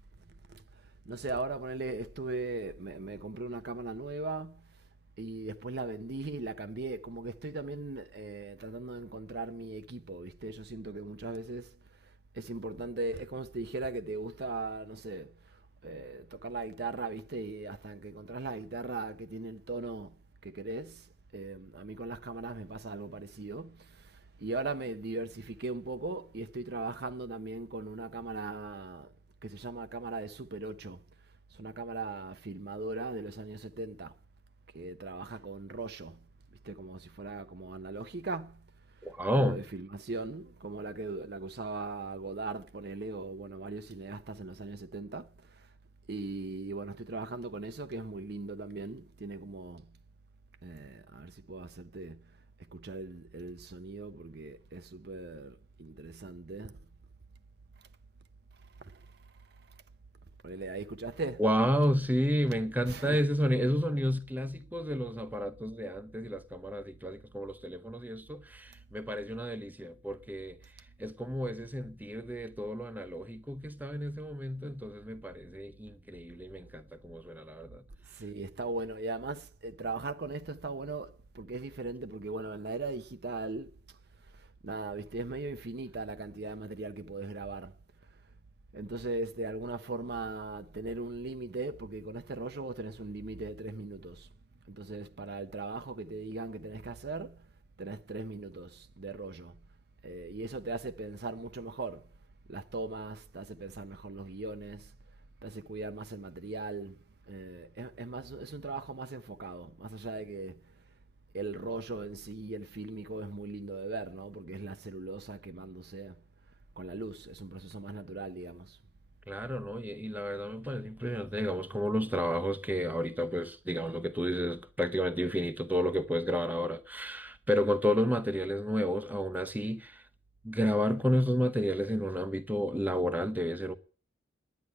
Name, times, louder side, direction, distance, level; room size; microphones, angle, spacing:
voice 1, 0.3-4.8 5.2-29.1 29.4-31.0 31.5-34.2 34.7-36.2 36.5-45.7 46.1-49.9 50.6-52.4 52.7-56.9 57.8-57.9 58.5-59.8 60.4-61.6 62.5-62.6 62.8-63.3 78.0-87.8 88.1-88.2 88.7-94.3 94.6-97.5 97.8-99.6 100.0-102.2 102.5-105.0 105.4-110.8 111.3-116.2 116.8-118.8 119.5-119.6, right 3 dB, 55° right, 0.7 m, -39 dB
voice 2, 39.0-39.6 61.4-70.6 71.0-77.8 119.3-130.0 130.4-133.7, equal, 10° right, 0.8 m, -31 dB
10.5 x 9.4 x 9.7 m
head